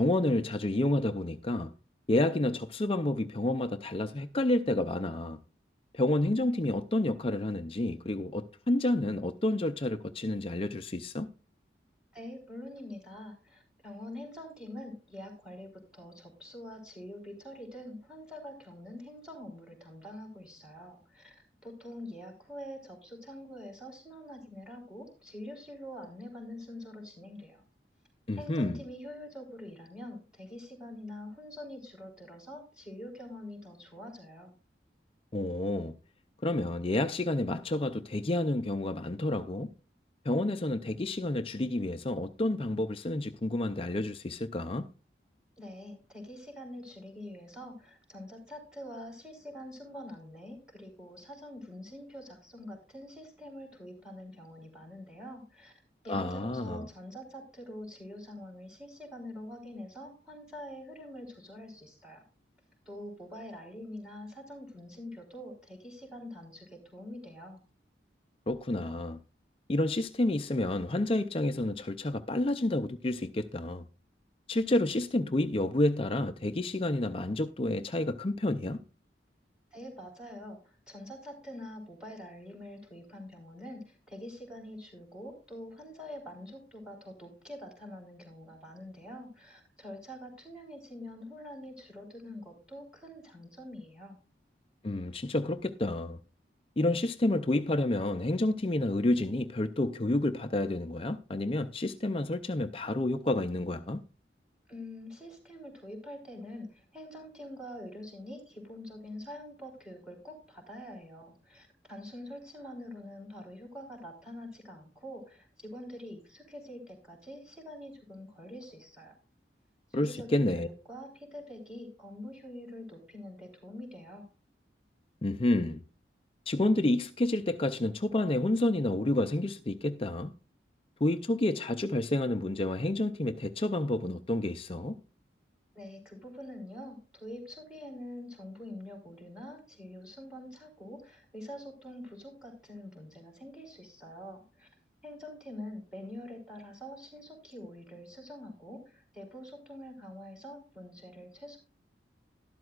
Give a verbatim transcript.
병원을 자주 이용하다 보니까 예약이나 접수 방법이 병원마다 달라서 헷갈릴 때가 많아. 병원 행정팀이 어떤 역할을 하는지, 그리고 어- 환자는 어떤 절차를 거치는지 알려줄 수 있어? 네, 물론입니다. 병원 행정팀은 예약 관리부터 접수와 진료비 처리 등 환자가 겪는 행정 업무를 담당하고 있어요. 보통 예약 후에 접수 창구에서 신원 확인을 하고 진료실로 안내받는 순서로 진행돼요. 음흠. 행정팀이 효율적으로 일하면 대기 시간이나 혼선이 줄어들어서 진료 경험이 더 좋아져요. 오, 그러면 예약 시간에 맞춰가도 대기하는 경우가 많더라고. 병원에서는 대기 시간을 줄이기 위해서 어떤 방법을 쓰는지 궁금한데 알려줄 수 있을까? 네, 대기 시간을 줄이기 위해서 전자차트와 실시간 순번 안내, 그리고 사전 문진표 작성 같은 시스템을 도입하는 병원이 많은데요. 예를 들어서 아, 전자차트로 진료 상황을 실시간으로 확인해서 환자의 흐름을 조절할 수 있어요. 또 모바일 알림이나 사전 문진표도 대기 시간 단축에 도움이 돼요. 그렇구나. 이런 시스템이 있으면 환자 입장에서는 절차가 빨라진다고 느낄 수 있겠다. 실제로 시스템 도입 여부에 따라 대기 시간이나 만족도의 차이가 큰 편이야? 네, 맞아요. 전자차트나 모바일 알림을 도입한 병원은 대기 시간이 줄고 또 환자의 만족도가 더 높게 나타나는 경우가 많은데요. 절차가 투명해지면 혼란이 줄어드는 것도 큰 장점이에요. 음, 진짜 그렇겠다. 이런 시스템을 도입하려면 행정팀이나 의료진이 별도 교육을 받아야 되는 거야? 아니면 시스템만 설치하면 바로 효과가 있는 거야? 음, 시스템을 도입할 때는 행정팀과 의료진이 기본적인 사용법 교육을 꼭 받아야 해요. 단순 설치만으로는 바로 효과가 나타나지가 않고 직원들이 익숙해질 때까지 시간이 조금 걸릴 수 있어요. 그럴 수 주기적인 있겠네. 교육과 피드백이 업무 효율을 높이는 데 도움이 돼요. 음흠. 직원들이 익숙해질 때까지는 초반에 혼선이나 오류가 생길 수도 있겠다. 도입 초기에 자주 발생하는 문제와 행정팀의 대처 방법은 어떤 게 있어? 네, 그 부분은요. 도입 초기에는 정보 입력 오류나 진료 순번 착오, 의사소통 부족 같은 문제가 생길 수 있어요. 행정팀은 매뉴얼에 따라서 신속히 오류를 수정하고 내부 소통을 강화해서 문제를 최소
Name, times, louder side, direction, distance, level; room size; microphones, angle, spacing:
voice 1, 0.0-1.7 2.1-5.4 5.9-11.3 28.3-28.8 35.3-35.9 36.4-39.7 40.2-44.9 56.1-56.9 68.5-69.2 69.7-73.9 74.5-78.8 94.8-96.2 96.8-104.0 119.9-120.7 125.2-125.8 126.5-130.3 131.0-135.0, left 1 dB, 30° left, 0.5 m, -29 dB
voice 2, 12.1-21.4 21.6-27.6 28.4-34.5 45.6-55.7 56.0-62.2 62.9-67.6 79.7-94.2 104.7-119.1 119.9-124.3 135.7-144.7 145.0-151.6, left 1 dB, 5° right, 3.9 m, -45 dB
12.5 x 12.0 x 2.4 m
head